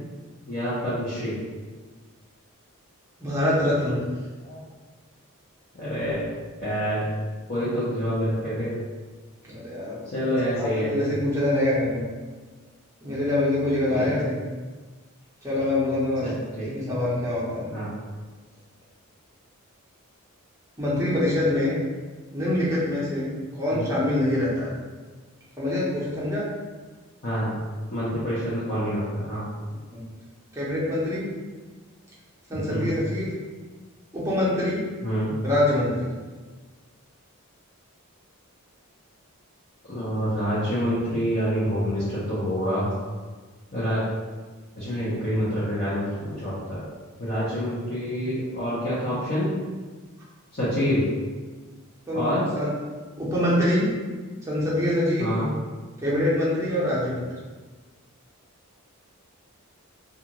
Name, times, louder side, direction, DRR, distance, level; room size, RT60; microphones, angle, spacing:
voice 1, 0.5-1.4 4.5-4.6 5.8-6.2 6.6-7.0 7.5-8.7 10.0-10.9 13.9-14.2 16.2-16.7 17.7-17.9 23.7-23.9 27.2-27.6 27.9-29.4 32.5-32.9 35.0-35.4 39.9-42.9 43.7-44.0 44.8-46.8 47.2-49.6 50.5-51.1 52.1-52.5 55.2-55.5, equal, 45° left, -12 dB, 0.7 m, -27 dB
voice 2, 3.2-4.0 9.5-10.0 10.6-12.0 13.0-14.4 15.4-16.2 16.7-17.7 20.8-21.8 22.3-24.7 25.6-26.4 29.9-30.0 30.5-31.3 32.5-33.3 34.1-34.8 35.4-36.1 52.1-52.2 52.5-52.7 53.2-53.9 54.5-55.3 56.0-57.2, left 1 dB, 15° right, -8 dB, 0.7 m, -24 dB
2.4 x 2.4 x 2.9 m, 1.3 s
head